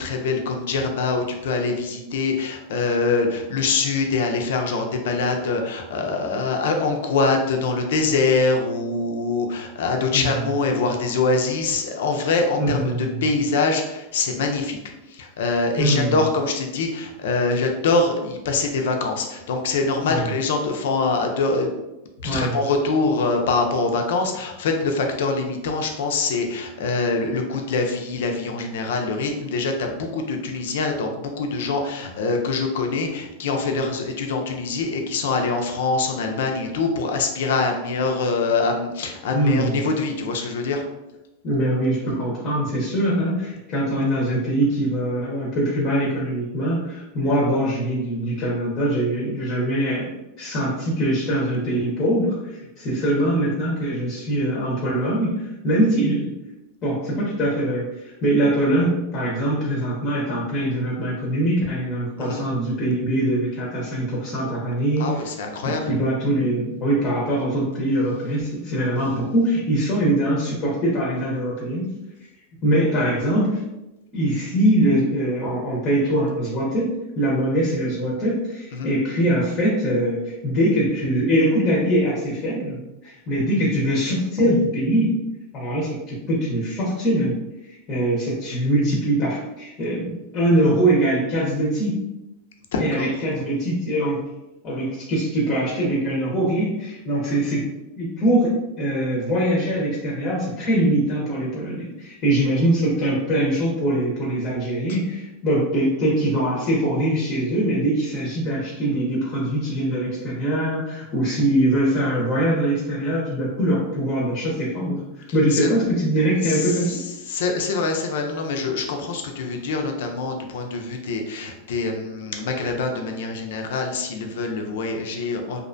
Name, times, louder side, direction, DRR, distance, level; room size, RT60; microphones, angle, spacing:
voice 1, 0.0-12.8 13.2-14.8 15.1-21.8 22.2-40.8 62.2-62.4 65.0-66.0 78.7-78.9 92.7-93.1 115.5-115.7 116.4-125.6, left 3 dB, 75° left, 3 dB, 0.4 m, -24 dB
voice 2, 10.1-10.4 12.6-13.1 15.8-16.1 20.0-20.3 22.2-22.6 39.3-39.8 41.4-56.4 56.8-65.2 65.6-71.9 72.6-73.6 74.1-85.1 85.5-87.4 87.9-92.0 92.8-94.2 94.6-97.6 98.0-115.0 115.3-117.0, right 1 dB, 25° left, -5 dB, 0.6 m, -22 dB
2.6 x 2.1 x 2.5 m, 0.97 s
supercardioid pair, 160°, 0 cm